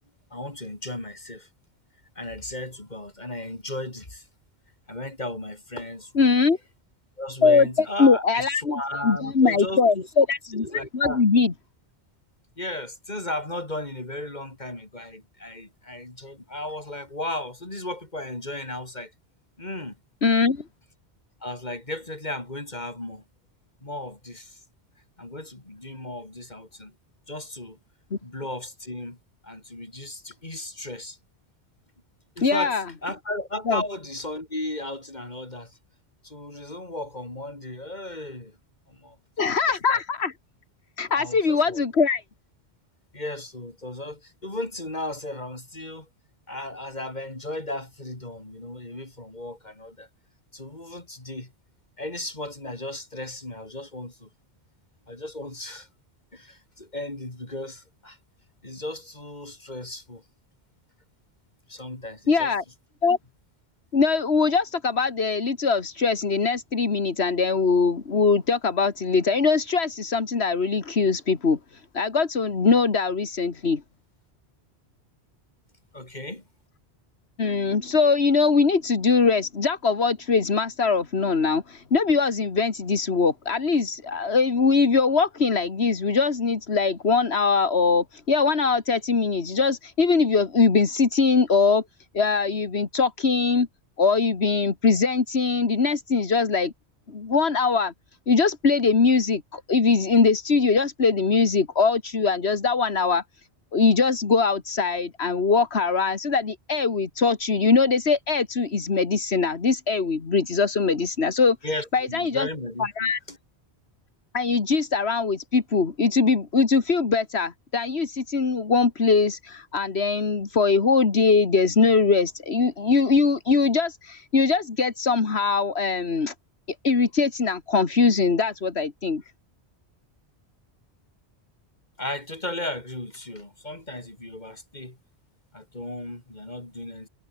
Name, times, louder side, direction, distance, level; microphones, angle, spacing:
voice 1, 0.3-1.5 2.2-4.3 4.9-6.4 7.2-10.1 10.5-11.2 12.6-19.1 19.6-20.0 21.4-23.2 23.8-24.6 25.2-26.9 27.3-27.8 28.2-29.2 29.4-31.2 32.4-35.8 36.2-38.6 38.9-39.2 39.4-39.6 39.9-40.0 41.1-41.8 43.1-46.1 46.5-50.1 50.5-51.5 52.0-54.3 55.1-55.9 56.3-58.2 58.6-60.2 61.7-62.5 75.9-76.4 111.6-113.4 132.0-135.0 135.5-137.1, left 1 dB, 40° left, 3.9 m, -35 dB
voice 2, 6.2-6.6 7.4-7.7 8.0-10.7 10.9-11.5 20.2-20.6 32.4-32.8 33.7-33.8 39.4-40.3 41.0-42.2 62.3-62.6 63.0-63.2 63.9-73.8 77.4-91.8 92.1-93.7 94.0-96.7 97.1-97.9 98.3-103.2 103.7-111.6 111.9-112.5 112.8-113.2 114.3-126.3 126.8-129.2, left 4 dB, 70° left, 2.2 m, -22 dB
omnidirectional pair, 1.1 m